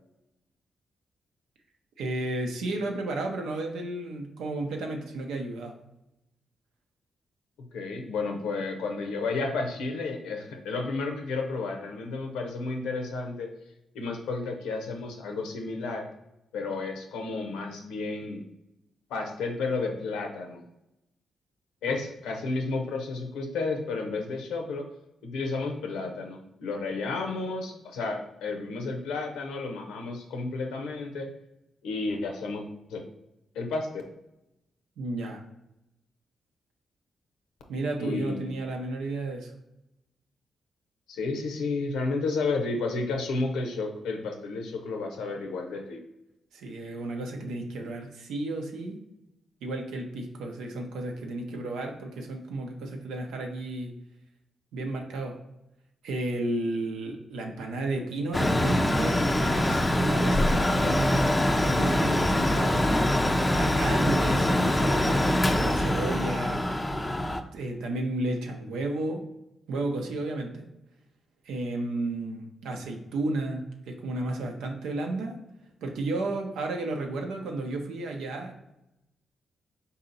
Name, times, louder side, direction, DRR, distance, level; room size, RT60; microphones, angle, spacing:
voice 1, 2.0-5.8 35.0-35.4 37.7-39.5 46.5-49.0 49.6-53.9 54.7-55.4 56.0-62.9 63.5-65.3 65.6-66.6 67.5-69.2 69.7-70.6 71.4-75.4 75.8-78.5, right 2 dB, 85° right, 3 dB, 0.7 m, -32 dB
voice 2, 7.7-13.5 13.9-16.1 16.5-18.4 19.1-20.6 21.8-24.9 25.2-31.3 31.8-33.0 33.5-34.0 38.0-38.6 41.1-46.0, left 3 dB, 90° left, 3 dB, 0.7 m, -32 dB
Mechanical fan, 58.3-67.4, left 1 dB, 20° left, 0.4 m, -24 dB
4.1 x 2.8 x 3.9 m, 0.88 s
supercardioid pair, 55°, 0 cm